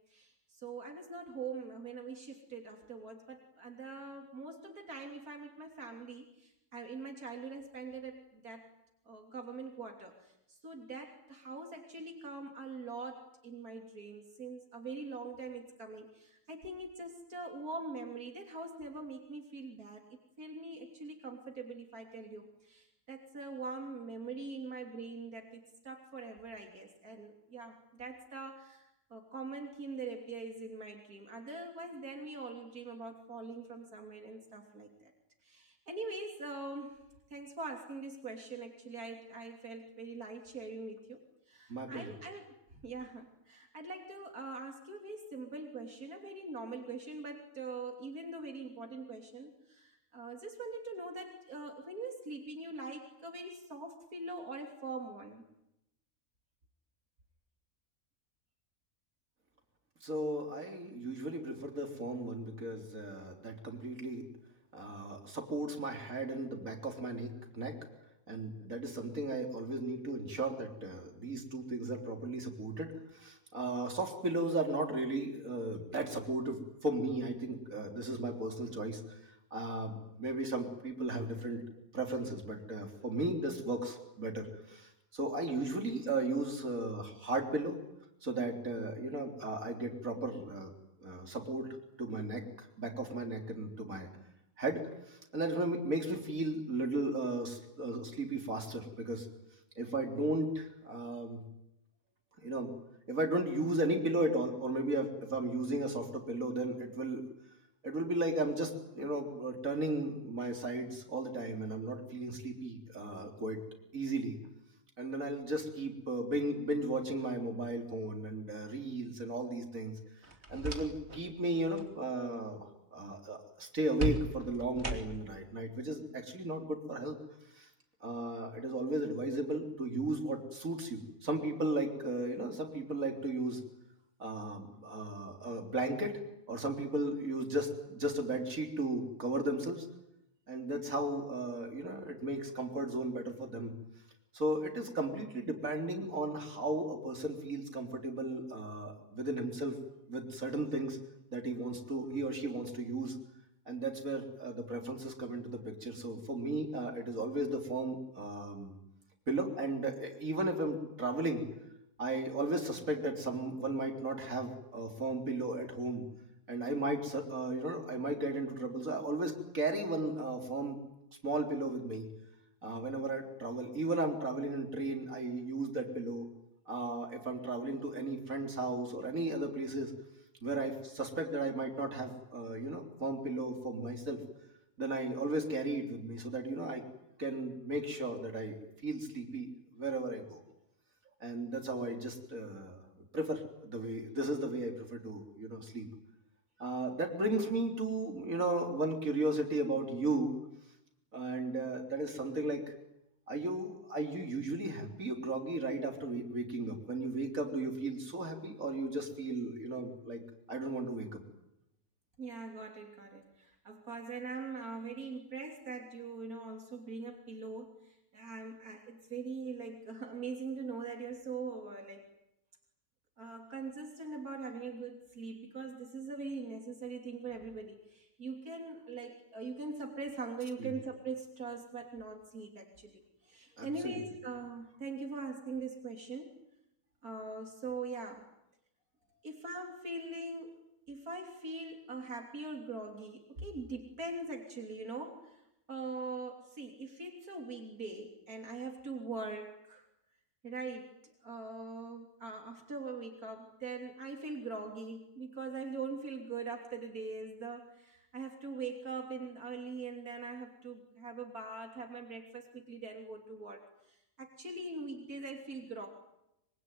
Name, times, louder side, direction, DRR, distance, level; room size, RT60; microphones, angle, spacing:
voice 1, 0.1-8.7 9.1-35.1 35.4-37.1 37.3-55.4 66.4-66.5 67.9-68.0 68.6-68.7 81.3-81.4 82.8-82.9 83.5-83.6 85.5-85.6 86.4-86.5 111.4-111.5 132.4-132.5 152.0-152.1 164.6-164.7 209.3-209.4 212.2-222.1 223.2-233.0 233.3-236.4 237.0-238.3 239.2-240.6 240.9-245.4 245.7-249.9 250.4-265.9, right 3 dB, 85° right, 2 dB, 3.6 m, -43 dB
voice 2, 41.7-42.1 60.0-64.2 64.7-67.8 68.3-81.6 81.9-87.8 88.2-90.7 91.0-91.7 92.0-94.1 94.6-99.3 99.8-101.4 102.4-102.7 103.1-107.3 107.8-113.6 113.9-114.4 115.0-119.9 120.2-122.6 122.9-127.2 127.5-127.7 128.0-133.6 134.2-136.2 136.5-139.9 140.5-143.7 144.3-149.7 150.1-151.0 151.3-153.2 153.7-158.8 159.3-161.5 162.0-166.0 166.5-170.8 171.2-172.1 172.6-176.3 176.7-179.9 180.4-184.2 184.8-186.8 187.2-188.6 188.8-189.5 189.7-190.4 191.2-192.8 193.1-195.9 196.6-200.4 201.1-202.7 203.3-210.2 210.5-211.2 230.6-230.7 233.6-234.0, right 2 dB, 65° right, 2 dB, 4.2 m, -35 dB
sound 1, 120.2-121.2 121.6-121.9 124.0-125.4, equal, 45° right, 3.3 m, -36 dB
25.0 x 25.0 x 9.5 m, 0.85 s
omnidirectional pair, 1.5 m